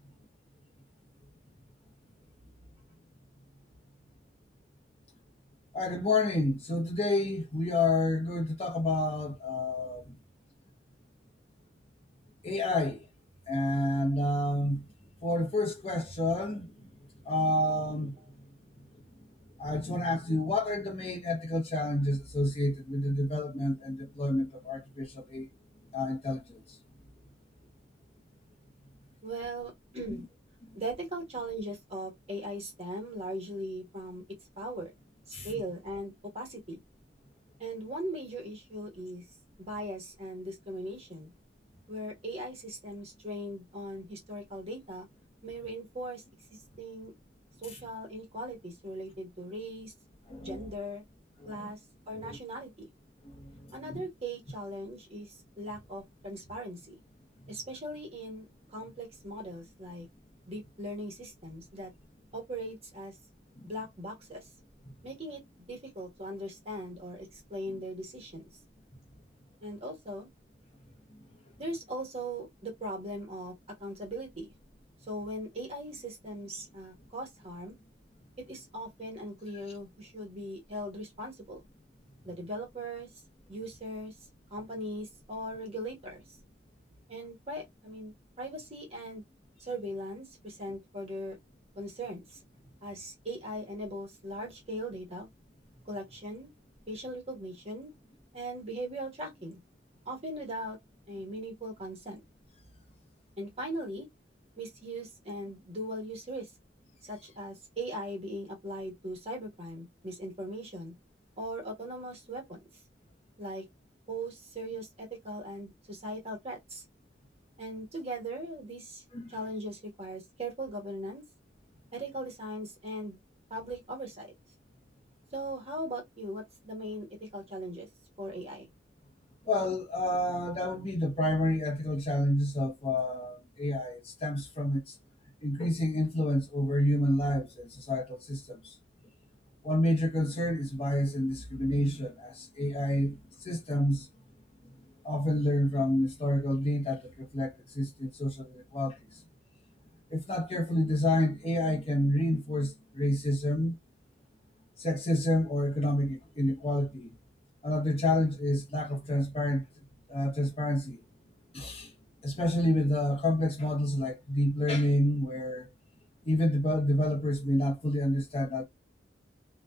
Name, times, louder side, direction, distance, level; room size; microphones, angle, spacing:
voice 1, 5.7-10.1 12.4-13.1 13.5-14.8 15.2-16.9 17.2-18.1 19.6-25.5 25.9-26.5 30.1-30.2 35.3-35.5 50.3-50.7 51.4-51.7 52.1-52.4 53.2-54.0 67.7-67.8 119.1-119.3 129.5-134.9 135.4-138.7 139.6-144.1 145.0-149.2 150.1-153.7 154.8-157.1 157.6-159.6 160.1-161.0 161.5-161.9 162.2-165.7 166.2-168.6, left 1 dB, 30° left, 0.7 m, -29 dB
voice 2, 29.2-30.2 30.7-34.2 34.6-34.9 35.3-36.8 37.6-39.2 39.6-41.3 41.9-45.1 45.4-46.2 46.8-47.1 47.6-49.9 50.4-51.0 51.5-51.8 52.1-52.9 53.7-57.0 57.5-58.4 58.7-60.1 60.5-61.9 62.3-63.2 63.6-64.4 65.0-65.4 65.7-68.5 69.6-70.3 71.6-73.5 73.8-74.5 75.1-77.7 78.4-81.6 82.2-83.1 83.5-84.1 84.5-86.2 87.1-89.2 89.6-91.4 91.7-92.4 92.8-95.3 95.8-96.5 96.9-97.9 98.3-99.6 100.0-100.8 101.1-102.2 103.4-104.1 104.6-106.5 107.0-110.9 111.4-112.6 113.4-113.6 114.1-116.8 117.6-119.0 119.3-121.2 121.9-123.2 123.5-124.3 125.3-127.9 128.2-128.7, right 1 dB, 35° right, 1.2 m, -39 dB
2.5 x 2.2 x 2.2 m
head